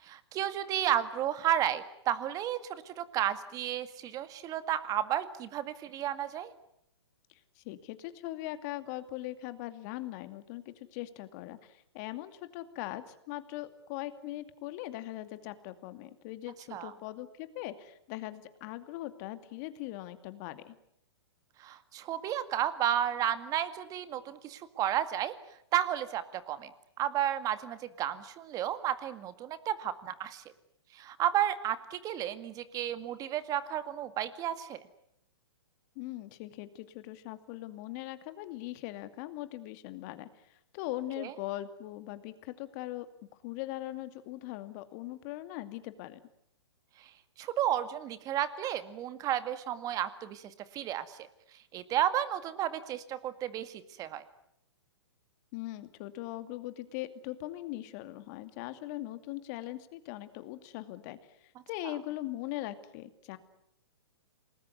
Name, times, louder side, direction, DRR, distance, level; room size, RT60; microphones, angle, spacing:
voice 1, 0.0-6.5 16.7-16.9 21.6-25.3 25.7-26.7 27.0-30.4 30.9-34.8 41.2-41.3 47.4-51.3 51.7-54.2, right 11 dB, 25° right, 12 dB, 2.1 m, -32 dB
voice 2, 7.3-20.8 36.0-43.1 43.4-46.2 55.5-63.4, left 15 dB, 40° left, 10 dB, 2.5 m, -40 dB
28.0 x 20.0 x 9.5 m, 0.75 s
hypercardioid pair, 130°, 14 cm